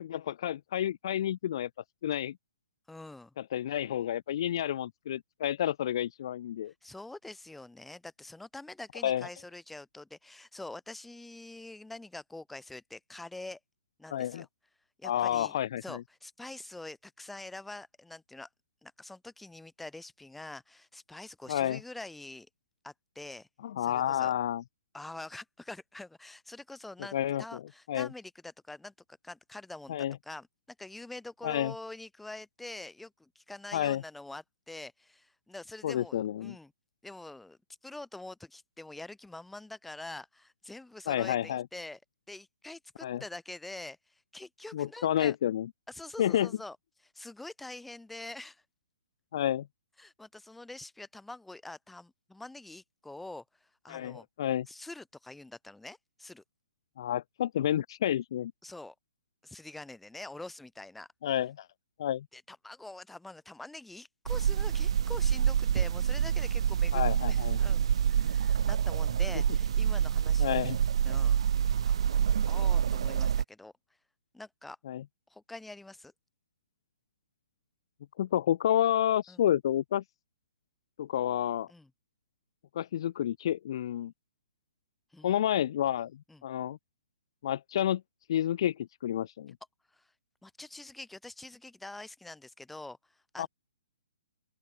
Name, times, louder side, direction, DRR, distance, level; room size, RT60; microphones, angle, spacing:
voice 1, 0.0-1.7 2.0-2.3 3.4-6.7 9.0-9.3 14.1-14.4 15.0-16.0 21.5-21.8 23.6-24.6 27.1-27.6 27.9-28.1 29.9-30.2 31.4-31.7 33.7-34.0 35.8-36.6 41.1-41.7 43.0-43.2 44.7-45.7 46.2-46.5 49.3-49.7 53.9-54.7 57.0-58.5 61.2-61.7 62.0-62.3 66.9-67.6 70.4-70.8 74.9-75.0 78.2-80.0 81.0-81.7 82.7-84.1 85.2-86.1 86.4-86.8 87.4-88.0 88.3-89.5 93.4-93.5, left 11 dB, 45° left, 0.7 m, -30 dB
voice 2, 2.9-3.3 6.8-13.6 14.0-14.5 15.0-15.5 15.8-18.5 18.8-22.5 22.8-23.5 23.8-24.3 24.9-28.9 29.2-30.0 30.2-36.7 37.0-42.0 42.3-45.4 45.9-46.8 47.0-48.6 50.0-54.3 54.7-56.4 58.6-58.9 59.4-61.1 62.3-67.0 67.3-70.7 71.0-72.2 72.5-73.7 74.3-74.8 75.3-76.1 79.3-79.4 81.7-81.9 85.1-85.4 86.3-86.4 89.9-90.1 90.4-93.0 93.3-93.5, left 2 dB, 5° left, 4.4 m, -45 dB
sound 1, 64.3-73.4, right 8 dB, 60° right, 1.3 m, -27 dB
open air
hypercardioid pair, 160°, 4 cm